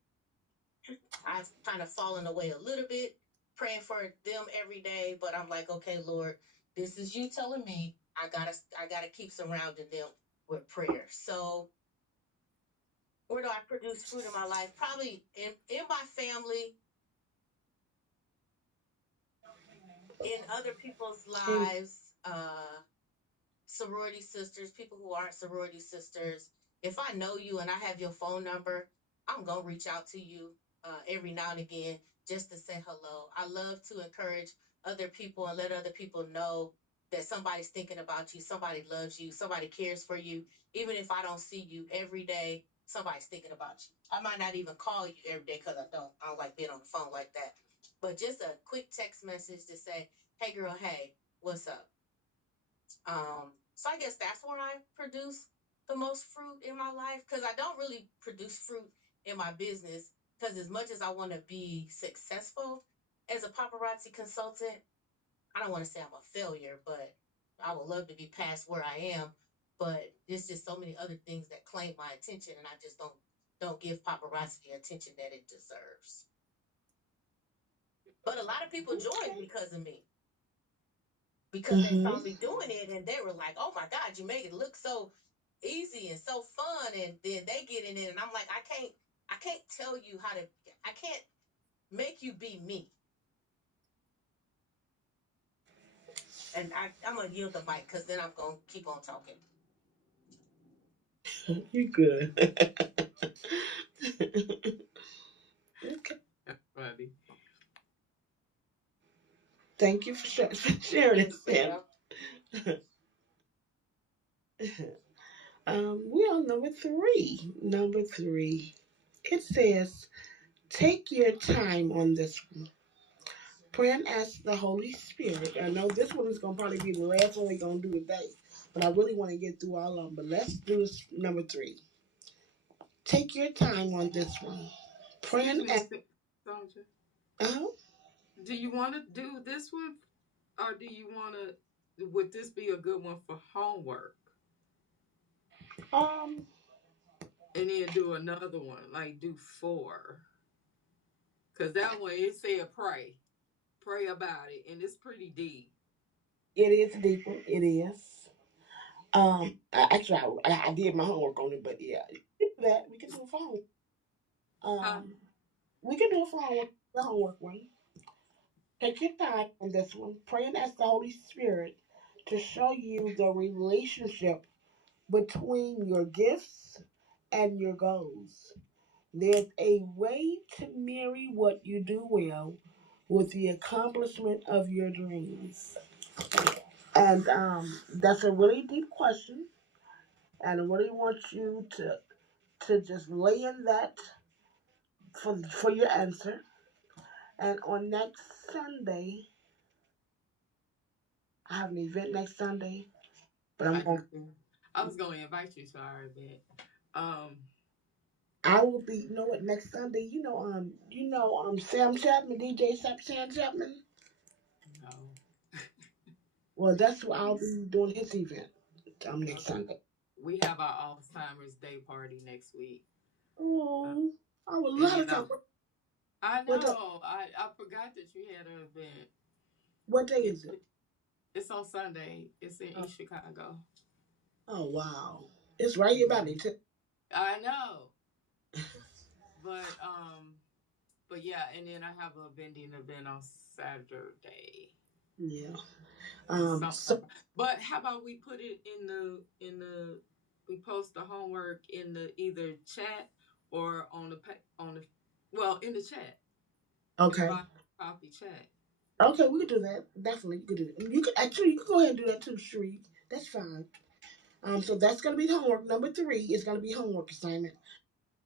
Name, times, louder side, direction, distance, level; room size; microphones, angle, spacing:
voice 1, 1.2-3.1 3.6-6.3 6.8-10.1 10.5-11.6 13.3-16.7 20.2-21.9 22.2-22.8 23.7-26.5 26.8-28.8 29.3-30.5 30.8-32.0 32.3-34.4 34.8-36.7 37.1-40.4 40.7-42.6 42.9-47.5 48.0-50.0 50.4-51.1 51.4-51.8 53.0-53.5 53.8-55.4 55.9-58.9 59.2-60.0 60.4-62.8 63.3-64.8 65.5-67.1 67.6-69.3 69.8-73.1 73.6-76.2 78.3-80.0 81.5-85.1 85.6-88.9 89.3-90.4 90.8-91.2 91.9-92.9 96.5-99.4 100.3-100.4 111.1-111.8, left 3 dB, 75° left, 1.1 m, -39 dB
voice 2, 78.9-79.4 81.7-82.2 96.3-96.5 101.2-102.9 103.2-105.3 105.8-106.1 109.8-111.7 112.2-112.8 114.6-114.9 115.2-118.7 119.2-120.4 120.7-122.7 123.3-131.7 133.1-135.8 137.4-137.7 145.9-146.5 147.9-148.0 156.6-157.9 158.7-162.2 162.6-163.6 164.6-165.0 165.8-166.6 166.9-167.6 168.8-171.7 172.3-174.4 175.1-176.6 177.3-178.5 179.1-182.6 183.1-185.8 186.1-189.5 189.9-190.0 190.4-192.0 192.6-194.2 195.1-196.4 197.0-199.2 201.5-202.8 203.6-204.0 208.4-213.8 216.6-218.4 219.0-219.6 223.4-224.1 224.5-225.2 226.5-226.7 229.9-230.5 232.7-232.9 234.5-235.3 235.6-236.5 238.5-238.8 239.6-239.8 245.2-245.6 246.0-246.9 257.0-257.4 259.0-262.8 263.1-263.6 264.0-264.1 264.4-267.8, right 5 dB, 40° right, 0.7 m, -30 dB
voice 3, 106.8-107.5 135.2-136.0 136.5-136.8 138.4-139.9 140.6-141.5 142.0-144.1 147.5-150.2 151.6-153.1 153.9-155.6 164.8-165.1 203.7-204.3 204.7-206.7 206.9-207.5 214.7-215.2 215.5-215.9 217.2-217.5 219.3-219.4 220.2-222.8 223.8-223.9 224.8-225.2 226.2-229.1 231.3-233.6 235.9-236.4 237.1-237.9 239.4-240.3 241.1-243.3 243.6-244.7 246.4-246.7 247.4-250.0 250.5-253.1 253.5-254.9 255.3-256.2 257.1-257.4 257.8-258.5, left 7 dB, 40° left, 0.6 m, -38 dB
2.6 x 2.3 x 2.3 m
cardioid pair, 90°, 30 cm